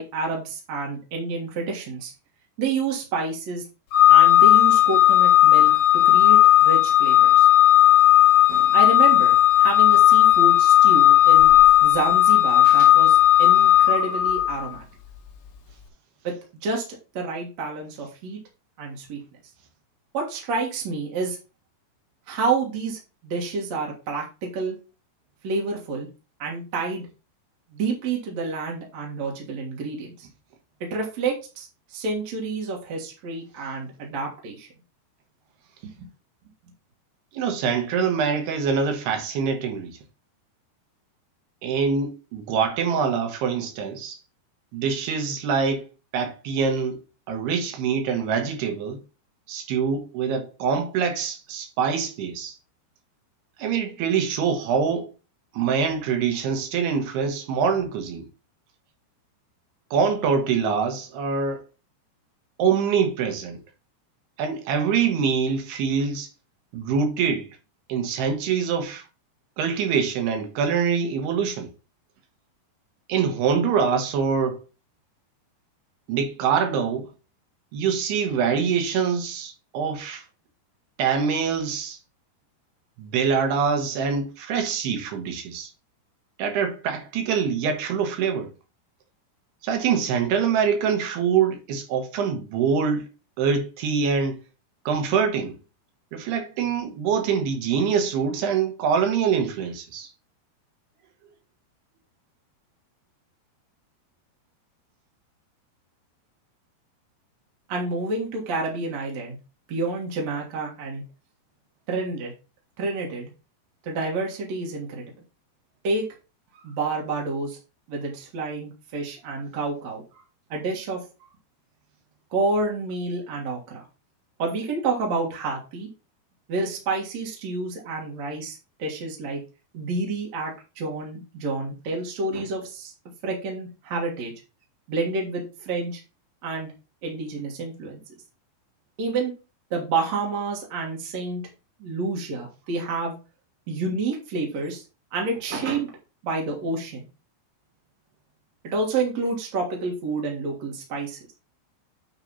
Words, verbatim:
Arabs and Indian traditions. They use spices and they use coconut milk to create rich flavors. I remember having a seafood stew in Zanzibar that was incredibly aromatic, with just the right balance of heat and sweetness. What strikes me is how these dishes are practical, flavorful, and tied deeply to the land and logical ingredients. It reflects centuries of history and adaptation. You know, Central America is another fascinating region. In Guatemala, for instance, dishes like papian, a rich meat and vegetable stew with a complex spice base. I mean, it really shows how Mayan traditions still influence modern cuisine. Corn tortillas are omnipresent, and every meal feels rooted in centuries of cultivation and culinary evolution. In Honduras or Nicaragua, you see variations of tamales, beladas, and fresh seafood dishes that are practical yet full of flavor. So I think Central American food is often bold, earthy, and comforting, reflecting both indigenous roots and colonial influences. And moving to Caribbean island, beyond Jamaica and Trinidad, Trinidad, the diversity is incredible. Take Barbados with its flying fish and cow cow, a dish of cornmeal and okra. Or we can talk about Hathi, where spicy stews and rice dishes like Diri Act John John tell stories of s- African heritage blended with French and indigenous influences. Even the Bahamas and Saint Lucia, they have unique flavors and it's shaped by the ocean. It also includes tropical food and local spices.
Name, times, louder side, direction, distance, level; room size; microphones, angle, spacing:
voice 1, 0.0-2.1 2.6-3.6 4.1-5.7 6.1-7.5 8.5-11.5 11.8-14.9 16.2-16.3 16.6-16.8 17.1-18.4 18.8-19.2 20.1-21.4 22.3-24.8 25.4-26.1 26.4-27.1 27.7-30.3 30.9-34.7 36.0-36.1 107.7-109.4 109.7-111.0 111.9-112.3 112.8-113.3 113.8-115.1 115.8-116.1 116.5-117.6 117.9-120.0 120.5-121.1 122.3-123.8 124.4-125.9 126.5-129.4 129.7-132.9 133.2-134.3 134.9-136.0 136.4-136.7 137.0-138.0 139.0-139.3 139.7-141.4 141.8-143.1 143.7-144.8 145.1-145.9 146.2-147.1 148.6-151.2, right 3 dB, 55° right, 2.3 m, -29 dB
Organ, 3.9-14.7, left 13 dB, 80° left, 1.4 m, -15 dB
voice 2, 37.3-40.0 41.6-44.2 44.7-45.9 46.1-47.0 47.3-49.0 49.5-52.6 53.6-55.1 55.5-58.3 59.9-61.6 62.6-63.6 64.4-66.3 66.7-67.5 67.9-69.0 69.6-71.7 73.1-74.6 76.1-77.1 77.7-80.2 81.0-82.0 83.0-85.7 86.4-88.5 89.6-93.1 93.4-94.4 94.9-95.5 96.1-100.1, right 6 dB, 75° right, 3.3 m, -24 dB
9.0 x 3.4 x 5.6 m
omnidirectional pair, 4.9 m